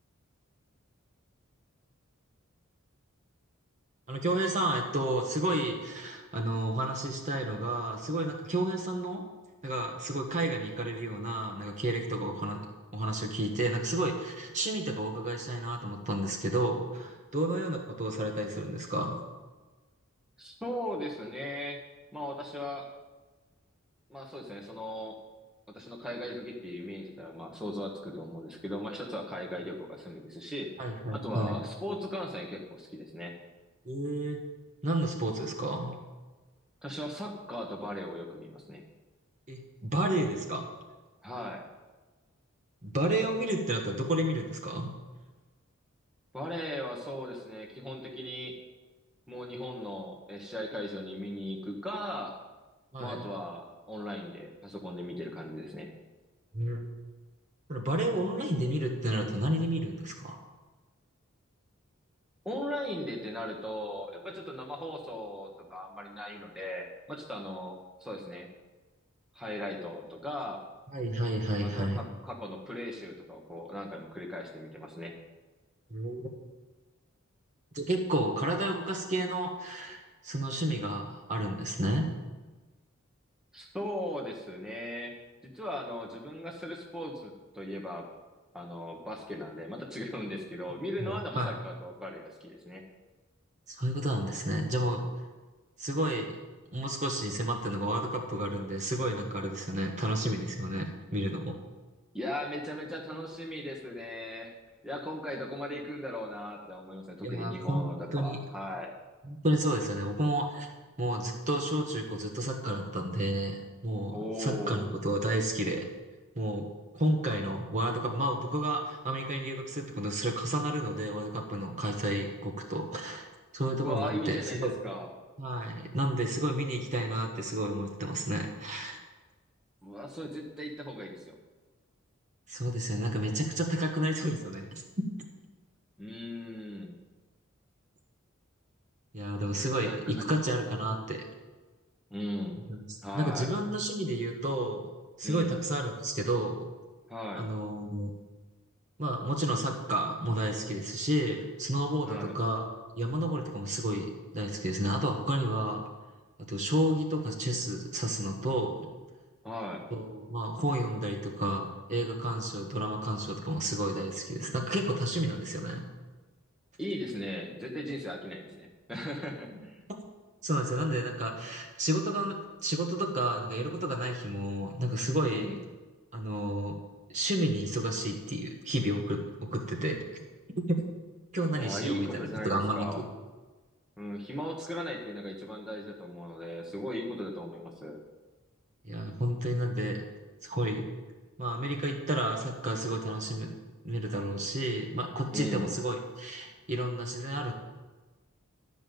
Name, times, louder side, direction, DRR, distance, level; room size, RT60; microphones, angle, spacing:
voice 1, 4.1-9.2 9.6-19.2 30.8-31.6 33.8-34.4 34.8-36.0 39.5-40.7 42.8-44.9 52.9-53.2 56.5-56.9 57.7-60.4 70.9-72.0 75.9-76.3 77.7-82.1 91.0-91.6 93.7-95.1 95.8-96.3 96.7-101.6 107.2-107.9 108.1-108.4 109.2-110.7 111.0-115.9 116.3-116.7 116.9-123.3 123.5-124.7 125.4-129.0 132.5-134.8 139.1-141.3 142.7-142.8 143.1-144.9 145.2-146.7 147.4-148.1 149.0-152.7 153.0-155.8 156.5-158.9 159.9-165.9 169.5-169.6 170.4-175.5 176.1-176.8 177.1-180.0 180.7-180.8 181.3-182.1 182.4-183.1 188.8-190.1 190.4-190.8 191.4-193.5 193.8-197.5, right 1 dB, 35° right, 2 dB, 1.3 m, -31 dB
voice 2, 20.4-21.8 22.1-22.9 24.1-25.2 25.7-30.7 31.1-33.3 36.8-38.8 41.2-41.6 46.3-48.6 49.3-52.4 53.0-55.9 62.4-67.7 68.0-68.5 69.3-70.7 71.6-75.1 83.5-85.1 85.4-88.1 88.5-92.8 102.1-104.5 104.8-108.9 114.1-114.9 123.7-125.1 129.8-131.3 136.0-136.9 139.6-140.5 142.1-142.6 143.0-143.5 145.2-145.6 147.1-147.5 152.0-152.3 159.4-159.9 166.8-169.8 175.3-175.6 181.5-183.0 184.0-188.0 195.3-195.7, left 1 dB, 5° right, 0 dB, 1.3 m, -38 dB
12.0 x 5.4 x 7.9 m, 1.3 s
head